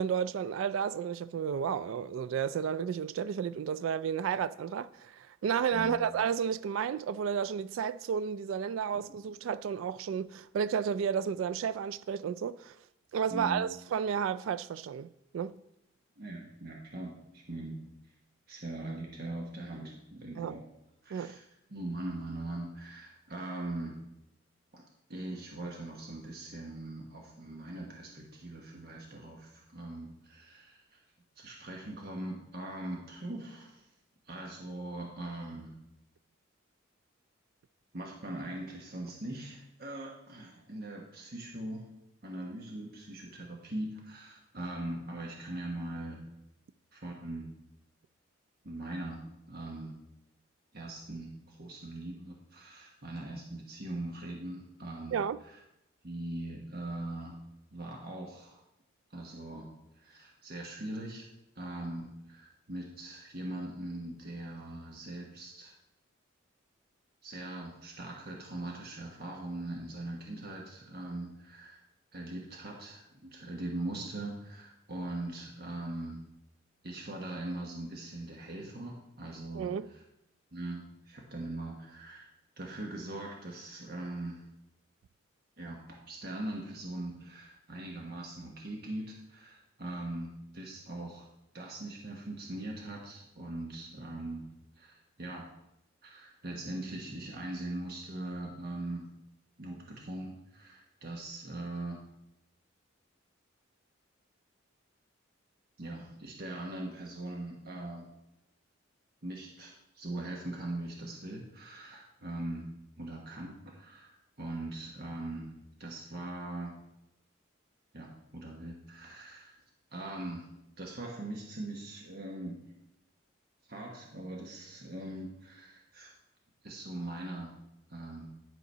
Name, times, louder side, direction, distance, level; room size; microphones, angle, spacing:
voice 1, 0.0-12.8 13.1-15.6 20.4-20.5 21.1-21.4 55.1-55.4 79.5-79.9, right 7 dB, 80° right, 0.3 m, -32 dB
voice 2, 13.3-13.7 16.2-17.8 18.5-20.6 21.0-24.0 24.7-24.8 25.1-31.0 31.4-33.8 34.3-35.8 37.9-41.9 42.2-46.2 46.9-47.5 48.6-50.0 50.7-55.2 55.4-55.6 56.0-57.4 57.7-58.6 59.1-59.7 59.9-61.2 61.5-65.7 67.2-71.8 72.1-76.2 76.8-80.0 80.5-82.3 82.6-84.5 85.6-91.2 91.5-94.4 94.8-95.5 96.0-99.1 99.6-102.0 105.8-108.1 109.2-112.7 113.0-114.1 114.4-115.5 115.8-116.8 117.9-119.6 119.9-120.5 120.8-122.6 123.7-126.1 126.6-127.5 127.9-128.3, right 1 dB, 50° right, 1.2 m, -41 dB
11.0 x 3.9 x 5.5 m
head